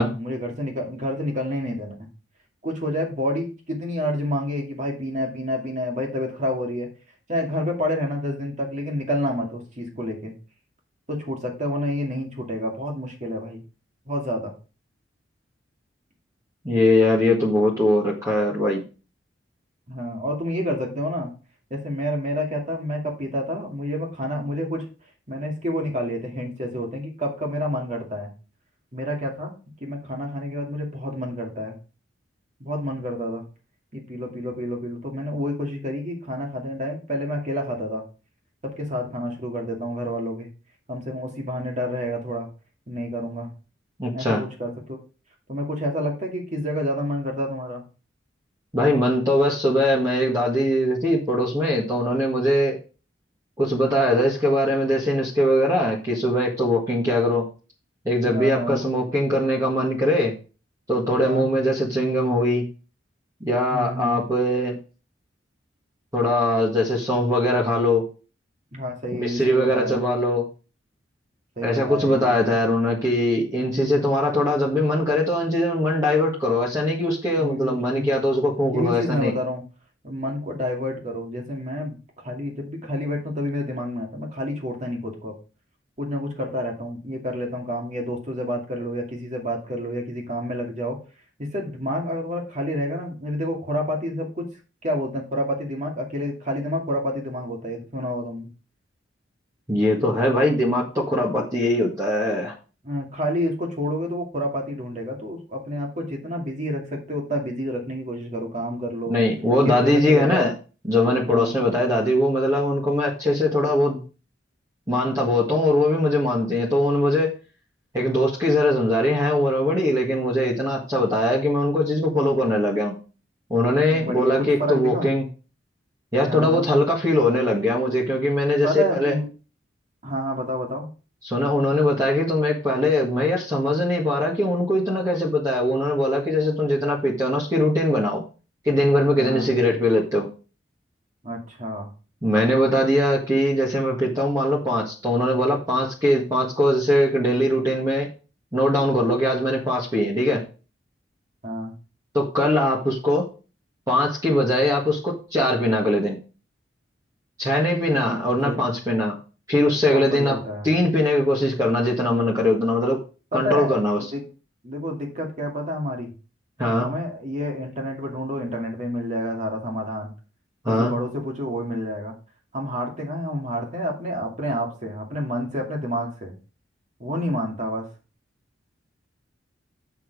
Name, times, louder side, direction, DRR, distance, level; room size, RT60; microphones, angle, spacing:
voice 1, 0.0-2.1 2.6-6.9 7.3-10.3 11.1-13.6 14.1-14.5 19.9-21.3 21.7-24.9 25.3-28.3 28.9-29.5 29.8-31.8 32.6-33.4 33.9-38.0 38.6-40.5 40.9-42.5 42.9-43.5 44.1-45.0 45.5-47.8 58.2-58.9 61.1-61.5 63.7-64.3 68.7-70.0 71.6-72.4 73.7-73.9 77.4-78.1 78.6-79.6 80.0-82.0 82.2-85.3 86.0-91.0 91.4-94.5 94.8-98.5 102.8-109.1 109.6-110.5 111.3-111.5 123.9-125.1 126.3-126.7 128.6-129.3 130.0-130.9 139.1-139.5 141.2-141.9 151.4-151.7 157.9-158.6 159.9-160.7 163.3-164.2 164.6-166.1 166.8-170.1 170.7-172.1 172.5-176.3 177.0-177.9, equal, 40° right, 1 dB, 2.4 m, -29 dB
voice 2, 16.6-18.8 44.0-44.4 48.7-52.8 53.6-57.5 58.1-60.3 60.9-62.6 63.4-64.8 66.1-68.1 69.2-70.5 71.6-79.3 99.7-102.5 109.1-110.5 110.8-114.0 114.9-117.3 117.9-123.0 123.5-125.3 126.1-129.1 131.2-138.2 138.6-140.3 142.2-148.1 148.5-150.4 152.1-153.3 153.9-156.2 157.4-159.2 159.5-160.4 160.6-163.0 163.3-164.0 166.6-166.9 170.7-170.9, left 1 dB, 20° right, -2 dB, 1.7 m, -21 dB
7.1 x 6.2 x 4.7 m, 0.34 s
head